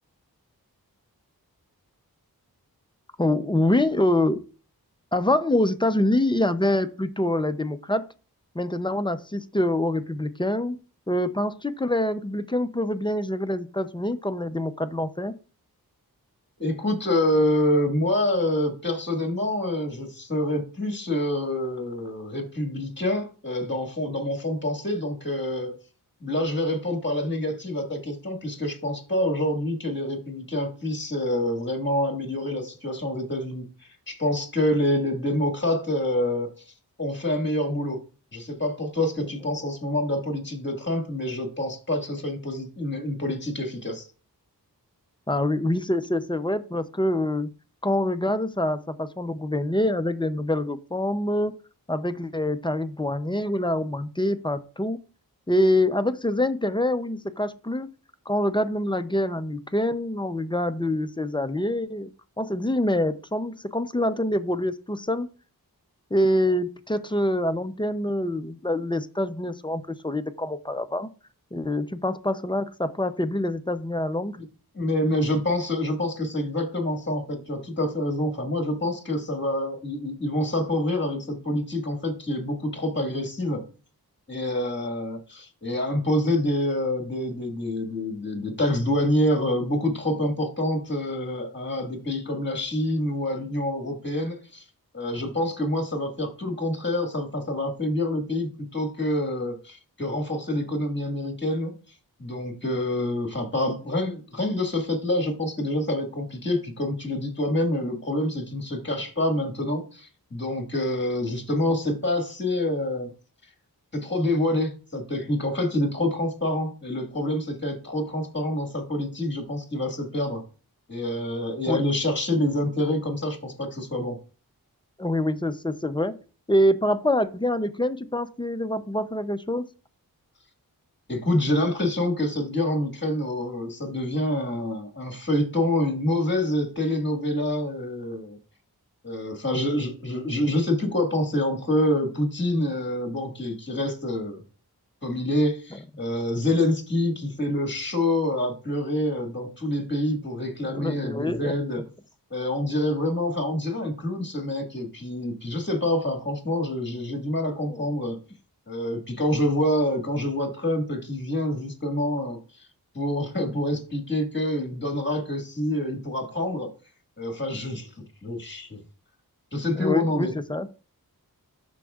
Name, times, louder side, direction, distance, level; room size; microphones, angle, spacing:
voice 1, 3.2-4.4 5.1-8.1 8.5-10.8 11.1-15.3 45.3-47.5 47.8-51.6 51.9-55.0 55.5-57.9 58.3-62.1 62.4-65.3 66.1-71.1 71.5-74.4 121.7-121.8 125.0-126.2 126.5-129.7 150.6-151.5 157.7-157.9 169.7-170.7, left 1 dB, 15° left, 0.5 m, -25 dB
voice 2, 16.6-25.7 26.2-33.7 34.1-36.7 37.0-38.0 38.3-44.1 74.4-74.5 74.7-83.6 84.3-94.6 94.9-101.7 102.2-113.1 113.9-120.4 120.9-124.2 131.1-138.4 139.0-144.4 145.0-151.8 152.3-158.2 158.7-162.7 162.9-166.7 167.2-167.9 168.2-168.8 169.5-170.3, left 1 dB, 30° left, 1.8 m, -27 dB
12.5 x 4.5 x 2.4 m
wide cardioid pair, 75°, 38 cm